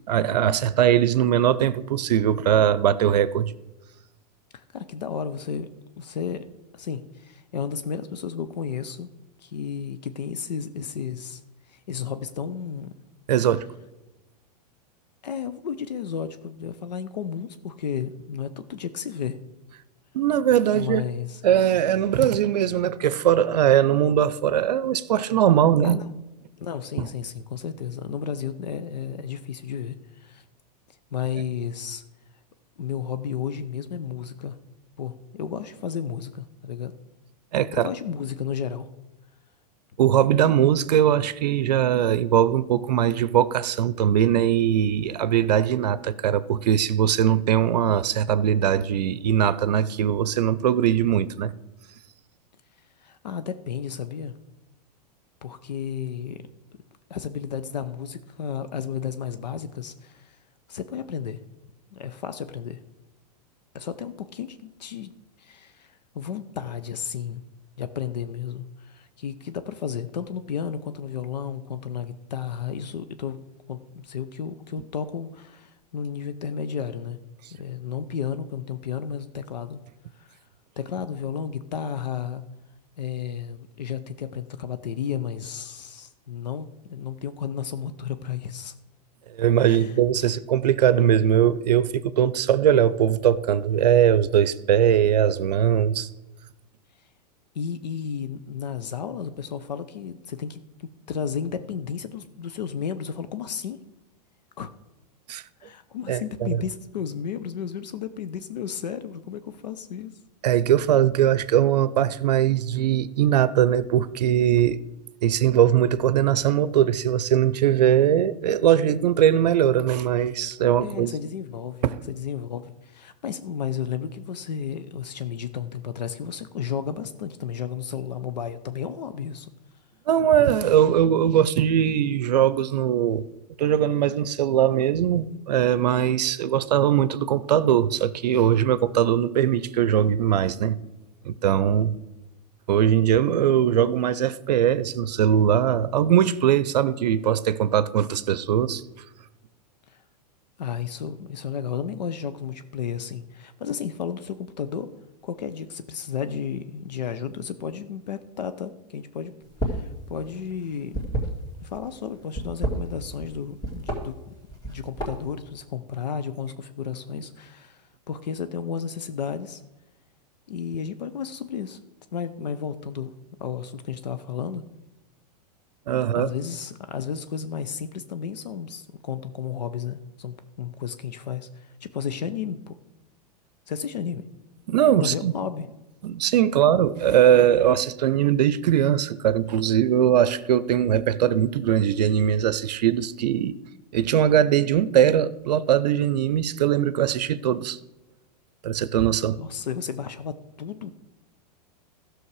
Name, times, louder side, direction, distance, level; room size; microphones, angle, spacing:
voice 1, 0.1-3.5 13.3-13.7 20.1-21.0 21.4-26.0 27.0-27.1 37.5-37.9 40.0-51.5 89.4-96.1 105.3-105.4 106.1-106.2 106.5-106.6 110.4-114.8 115.2-121.1 121.8-122.0 130.1-133.2 133.6-140.8 141.3-141.9 142.7-148.8 175.9-176.3 184.7-185.3 186.0-193.6 193.9-197.8 198.6-199.4, right 10 dB, 75° right, 0.6 m, -20 dB
voice 2, 4.5-5.7 6.0-6.4 6.7-9.1 9.4-11.4 11.7-12.9 15.2-19.4 20.7-21.4 25.8-26.0 26.6-30.4 31.1-32.0 32.8-34.6 35.0-36.9 37.7-38.9 53.0-54.4 55.4-56.4 57.1-60.4 60.7-61.4 61.9-62.8 63.7-65.1 65.4-67.4 67.8-73.4 73.7-77.2 77.6-79.8 80.2-80.4 80.8-82.4 83.0-88.7 89.6-90.3 97.5-103.8 104.6-104.7 105.6-110.1 120.8-129.5 149.9-150.0 150.6-154.9 155.2-159.3 159.6-161.1 161.6-164.3 164.7-169.6 170.5-171.8 172.1-173.1 173.4-174.6 176.1-182.8 183.7-184.3 185.0-185.7 199.4-200.9, left 8 dB, 80° left, 0.6 m, -33 dB
sound 1, 159.5-159.9 160.2-161.8 162.3-163.3 163.6-164.0 164.5-165.3, right 1 dB, 20° left, 2.1 m, -29 dB
13.0 x 6.3 x 4.7 m
hypercardioid pair, 110°, 21 cm